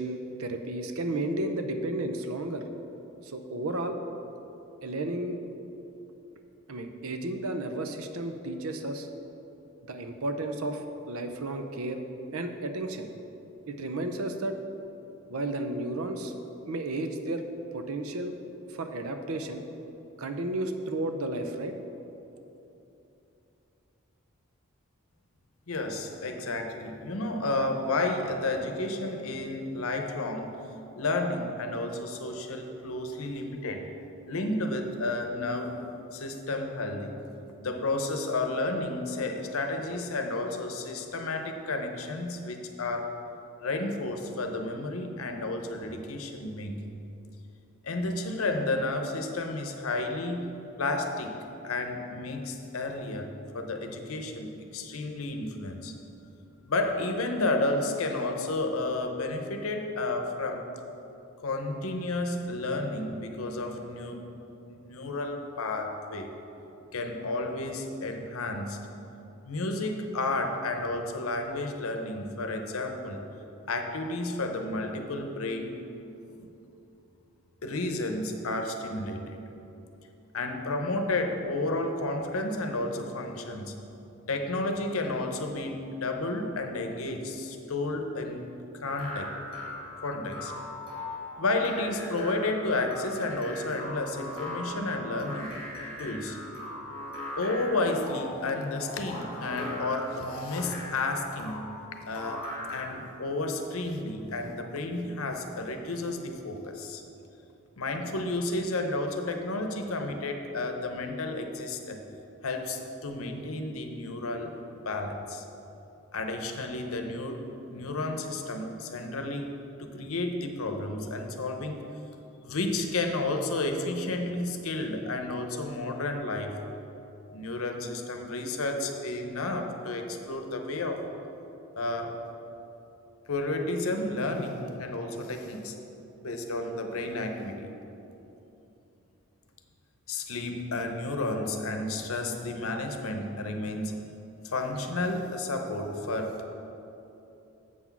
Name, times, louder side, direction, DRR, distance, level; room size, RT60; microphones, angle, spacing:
voice 1, 0.0-2.6 3.2-4.0 4.8-5.4 6.7-9.1 9.8-12.0 12.3-13.1 13.7-14.6 15.3-16.3 16.7-17.4 17.7-18.4 18.7-19.6 20.2-21.7, right 2 dB, 75° right, 7 dB, 0.7 m, -33 dB
voice 2, 25.7-30.5 31.0-33.9 34.3-35.7 36.1-37.2 37.6-43.2 43.6-47.0 47.8-50.5 50.8-51.3 51.6-55.9 56.6-60.7 61.4-64.3 64.7-66.3 66.9-68.9 69.4-73.2 73.7-75.8 76.3-76.5 77.6-79.4 80.3-83.8 84.3-88.5 88.8-89.4 90.0-90.5 91.4-95.6 96.0-96.4 97.4-101.7 102.1-107.0 107.8-112.0 112.4-114.6 114.8-115.4 116.1-119.5 119.8-121.9 122.4-126.6 127.3-131.0 131.8-132.2 133.3-135.7 136.2-137.7 140.1-144.1 144.4-146.4, left 2 dB, 75° left, 5 dB, 0.8 m, -31 dB
sound 1, 88.8-103.1, left 1 dB, 25° left, 2.0 m, -40 dB
7.5 x 6.1 x 5.9 m, 3.0 s
head